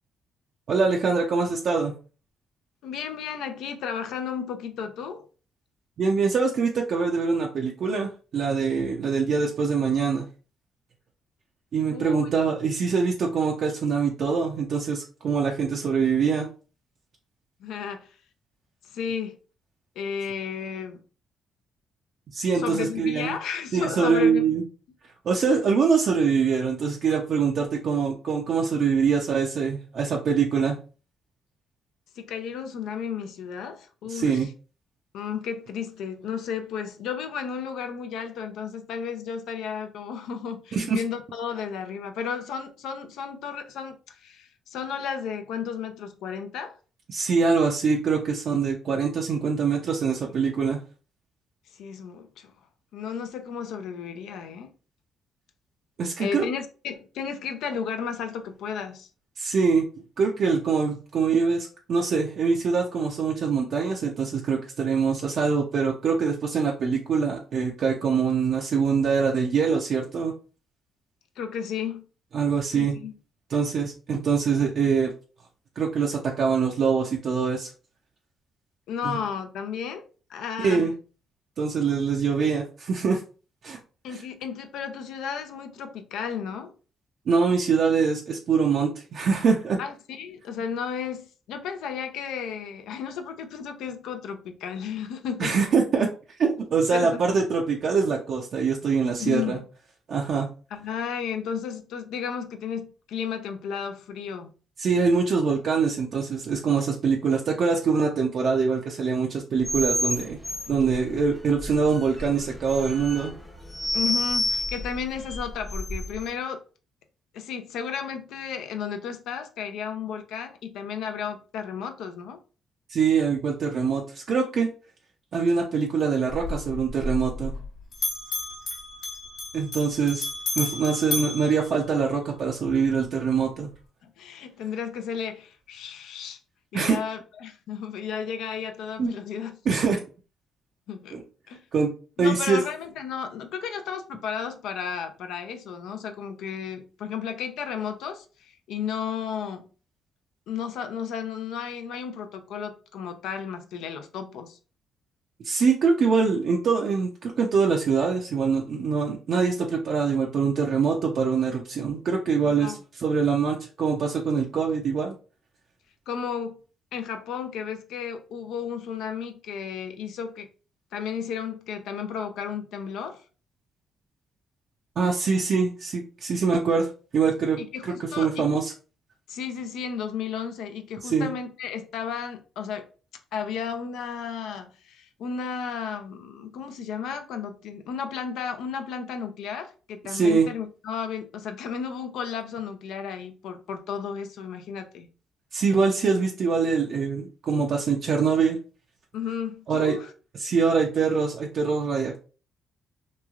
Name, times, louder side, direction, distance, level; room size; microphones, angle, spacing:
voice 1, 0.7-1.9 6.0-10.3 11.7-16.5 22.3-23.4 23.7-24.6 25.3-30.8 34.1-34.5 40.7-41.0 47.1-50.8 56.0-56.4 59.4-59.8 60.2-70.3 72.3-73.0 73.5-75.1 75.8-77.7 79.0-79.2 80.6-80.9 81.6-83.2 83.6-83.8 84.1-84.2 87.3-89.8 95.4-96.1 96.4-99.6 100.1-100.5 104.8-110.4 110.7-113.3 122.9-124.7 125.3-127.5 129.5-130.3 130.6-133.7 136.7-137.0 139.0-139.1 139.7-140.0 141.1-141.2 141.7-141.9 142.2-142.6 155.4-165.2 175.0-176.9 177.1-178.7 181.0-181.3 190.0-190.5 195.5-198.6 199.7-200.0 200.4-202.2, right 5 dB, 60° right, 0.4 m, -24 dB
voice 2, 2.8-5.3 11.9-12.4 17.6-18.1 18.9-19.4 20.0-21.0 22.5-24.6 32.2-34.5 35.1-46.8 51.7-52.5 52.9-54.7 56.2-59.1 71.4-72.0 72.6-73.1 78.9-80.0 80.3-80.9 84.0-86.7 89.8-95.7 96.9-97.3 99.2-99.6 100.7-104.5 113.9-116.6 117.3-122.4 134.0-136.4 136.7-139.6 140.9-141.2 141.5-141.6 142.2-149.7 150.5-154.6 162.4-162.8 166.1-166.6 166.9-170.5 170.9-173.2 177.6-178.5 179.3-182.9 183.3-195.1 199.1-200.1, left 7 dB, 85° left, 0.4 m, -33 dB
sound 1, 109.6-116.3, left 1 dB, 5° left, 0.7 m, -30 dB
Bell, 126.3-127.7 127.9-132.4, left 2 dB, 70° left, 1.1 m, -32 dB
3.0 x 2.2 x 2.3 m
cardioid pair, 90°, 0 cm